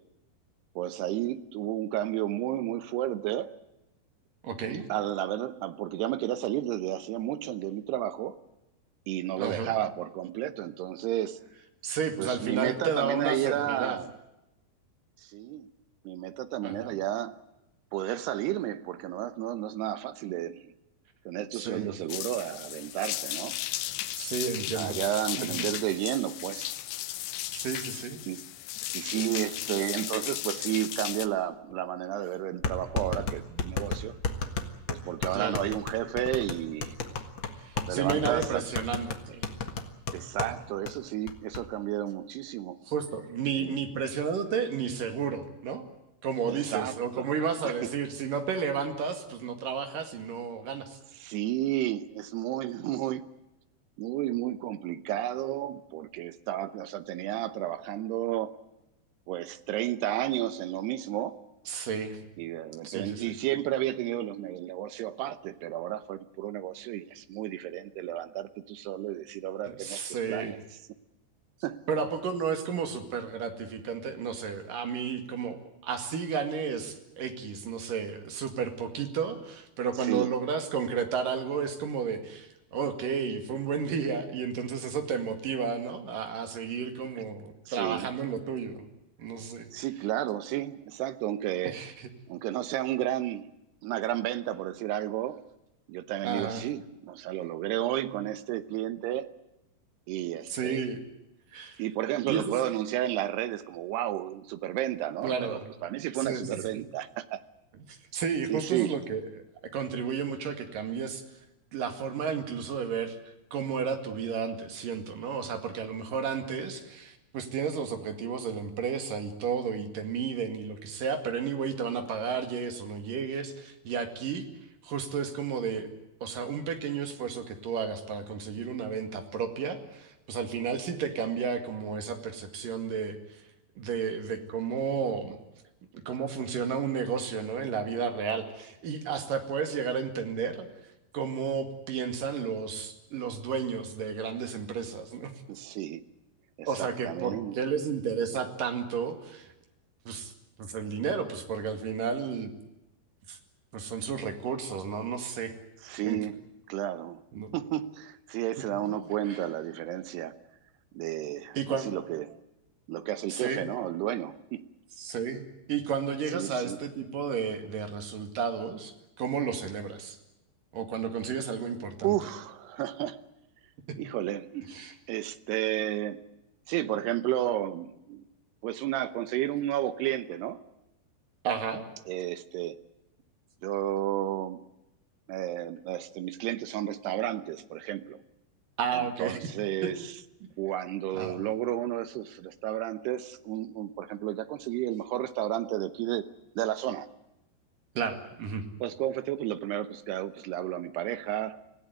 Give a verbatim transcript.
pues ahí tuvo un cambio muy, muy fuerte. Ok. Al haber, porque ya me quería salir desde hacía mucho de mi trabajo y no lo uh-huh. dejaba por completo. Entonces, sí, pues, pues al final mi meta te también ahí era, sí, mi meta también uh-huh. era ya poder salirme, porque no, no, no es nada fácil de tener tu sí. sueldo seguro a aventarte, ¿no? Sí, entiendo. A ya emprender de lleno, pues. Sí, sí, sí. Y, y sí, este, entonces, pues sí cambia la, la manera de ver el trabajo ahora que es un negocio. Pues porque ahora claro. no hay un jefe y... Sí, no hay nadie presionándote. Exacto, eso sí, eso ha cambiado muchísimo. Justo, ni, ni presionándote ni seguro, ¿no? Como dices, exacto. o como ibas a decir, si no te levantas, pues no trabajas y no ganas. Sí, es muy, muy, muy, muy complicado porque estaba, o sea, tenía trabajando pues treinta años en lo mismo. Sí. Y, de repente, sí, sí, sí. y siempre había tenido los, el negocio aparte, pero ahora fue puro negocio y es muy diferente levantarte tú solo y decir, ahora tengo sí. tus planes. Pero ¿a poco no es como súper gratificante? No sé, a mí como así gané es X, no sé, súper poquito, pero cuando sí. logras concretar algo es como de, ok, fue un buen día, y entonces eso te motiva, ¿no? A, a seguir como sí. trabajando en lo tuyo, no sé. Sí, claro, sí, exacto, aunque, aunque no sea un gran, una gran venta, por decir algo, yo también ah. digo, sí, o sea, lo logré hoy con este cliente y este, sí. Y, por ejemplo, lo puedo anunciar en las redes como, wow, superventa, ¿no? Claro. Pues para mí sí fue una sí, superventa. Sí, sí justo sí. es lo que contribuye mucho a que cambies la forma incluso de ver cómo era tu vida antes, siento, ¿no? O sea, porque a lo mejor antes, pues tienes los objetivos de la empresa y todo, y te miden y lo que sea, pero anyway te van a pagar, llegues o no llegues. Y aquí justo es como de, o sea, un pequeño esfuerzo que tú hagas para conseguir una venta propia, pues al final sí te cambia como esa percepción de, de, de cómo, cómo funciona un negocio, ¿no? En la vida real. Y hasta puedes llegar a entender cómo piensan los, los dueños de grandes empresas, ¿no? Sí. O sea, que por qué les interesa tanto pues, pues el dinero, pues porque al final pues son sus recursos, ¿no? No sé. Sí, claro. No. Sí, ahí se da uno cuenta la diferencia de pues, lo, que, lo que hace el sí. jefe, ¿no? El dueño. Sí. Y cuando llegas sí, a sí. este tipo de, de resultados, ¿cómo lo celebras? O cuando consigues algo importante. Uf. Híjole. Este, sí, por ejemplo, pues una, conseguir un nuevo cliente, ¿no? Ajá. Este, yo... Eh, este, mis clientes son restaurantes, por ejemplo. Ah, ok. Entonces, cuando ah. logro uno de esos restaurantes, un, un, por ejemplo, ya conseguí el mejor restaurante de aquí de, de la zona. Claro. Uh-huh. Pues como objetivo, pues lo primero pues, que hago, pues le hablo a mi pareja,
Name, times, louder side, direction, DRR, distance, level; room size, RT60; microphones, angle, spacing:
voice 1, 0.8-3.5 4.9-8.4 9.1-11.4 12.2-14.1 15.2-15.7 16.0-17.4 17.9-20.7 21.3-23.5 24.8-26.7 28.3-28.4 28.9-34.1 34.9-37.0 37.8-38.6 40.1-42.8 43.6-43.8 46.5-47.3 47.6-47.7 51.2-53.3 54.0-58.5 59.3-61.4 62.4-70.6 71.6-71.9 80.0-80.3 87.7-88.1 89.7-91.8 92.3-93.5 93.8-95.4 95.9-99.3 100.1-100.9 101.8-107.4 108.5-108.9 145.5-146.0 146.6-147.5 155.8-156.4 156.7-157.2 157.5-160.4 160.9-161.6 161.8-162.4 162.9-164.7 166.3-166.8 172.0-173.2 174.0-174.5 175.1-176.3 176.7-178.3 178.6-180.6 182.1-182.8 183.6-184.6 185.3-188.2 188.9-189.9 190.6-196.2 196.6-197.1 198.8-201.6, right 13 dB, 75° right, 13 dB, 3.0 m, -32 dB
voice 2, 4.4-4.9 9.4-9.7 11.8-14.0 16.6-17.0 21.5-21.9 24.2-25.0 25.4-25.7 27.5-28.2 35.3-35.6 37.6-39.5 42.9-45.9 46.2-51.0 61.7-62.3 62.8-63.2 69.7-70.6 71.9-88.8 89.2-89.7 91.7-92.1 96.2-96.7 100.5-101.0 101.5-101.8 102.3-102.6 105.2-105.7 106.2-106.6 107.9-109.3 109.7-111.2 111.7-113.2 113.5-124.5 124.8-125.9 126.2-133.2 133.8-135.4 135.9-140.7 141.1-145.3 146.6-149.5 150.1-150.3 150.6-152.5 153.3-153.4 153.7-155.5 156.0-156.2 157.3-157.5 159.3-159.4 161.5-161.9 163.3-163.7 165.0-168.9 169.2-170.2 170.7-172.3 174.5-175.0 181.4-181.9 188.8-189.4 189.8-189.9 191.1-191.4 198.0-198.6, right 6 dB, 55° right, 7 dB, 3.5 m, -32 dB
sound 1, 22.1-31.3, left 14 dB, 85° left, 3.2 m, -35 dB
sound 2, 31.7-31.8 32.6-40.6 40.9-41.0 41.3-41.6, left 4 dB, 60° left, 1.3 m, -33 dB
25.5 x 17.0 x 9.5 m, 0.92 s
omnidirectional pair, 4.9 m